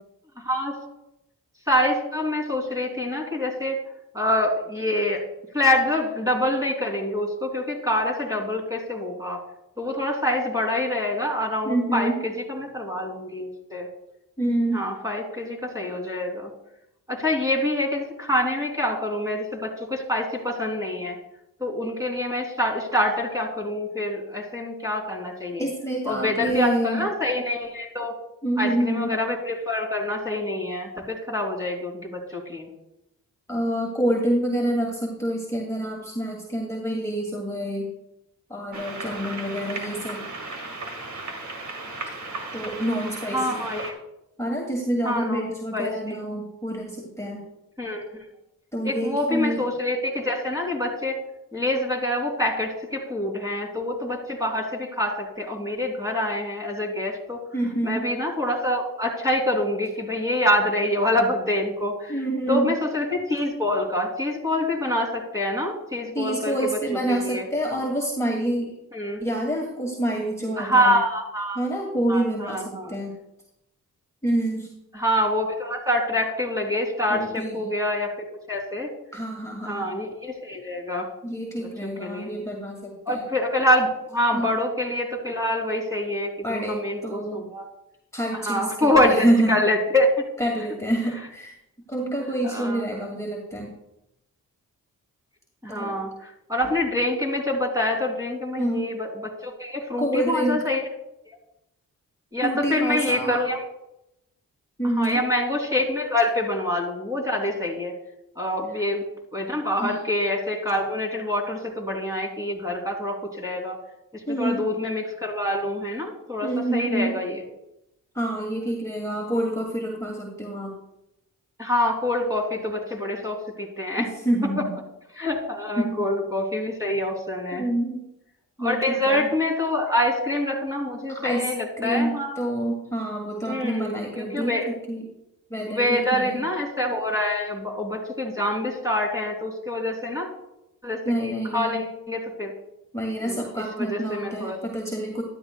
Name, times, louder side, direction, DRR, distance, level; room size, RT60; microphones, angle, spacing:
voice 1, 0.4-0.8 1.7-3.8 4.1-5.2 5.5-9.4 9.8-13.9 14.7-16.5 17.1-21.2 21.6-25.7 26.0-28.1 28.6-32.7 39.7-39.9 43.3-43.9 45.0-45.5 45.7-46.2 47.8-48.1 48.8-51.2 51.5-57.4 57.8-62.2 62.5-66.7 67.1-67.4 68.9-69.2 70.6-71.6 72.1-73.0 74.9-78.9 79.6-81.1 81.6-81.7 82.0-82.3 83.1-87.6 88.3-90.2 92.4-93.1 95.6-100.8 102.3-103.6 105.0-108.0 108.3-109.0 109.3-113.8 114.1-117.4 121.6-124.0 125.1-127.6 128.6-132.3 133.4-134.7 135.7-140.3 140.8-142.5 143.2-144.6, left 1 dB, 10° right, 0 dB, 3.2 m, -26 dB
voice 2, 11.6-12.2 14.4-14.8 25.6-27.1 28.4-29.1 33.5-37.9 38.5-40.2 42.5-43.7 44.4-47.4 48.7-49.6 57.5-58.0 62.1-62.7 66.1-68.7 69.2-71.0 71.6-73.1 74.2-74.7 77.1-77.6 79.1-79.9 81.2-83.3 84.3-84.5 86.4-87.5 88.1-89.7 90.4-91.5 91.9-93.7 95.7-96.0 98.6-98.9 100.0-100.6 102.4-103.4 104.8-105.2 109.8-110.0 114.3-114.6 116.4-117.1 118.1-120.7 124.0-124.7 125.8-126.0 127.5-128.0 128.6-129.3 131.1-131.5 131.8-134.6 134.9-135.1 135.5-136.4 141.0-141.8 142.9-145.2, right 1 dB, 10° left, -2 dB, 2.3 m, -27 dB
sound 1, 38.7-43.9, right 2 dB, 55° right, 2.0 m, -35 dB
12.5 x 11.0 x 2.3 m, 0.86 s
cardioid pair, 60°, 34 cm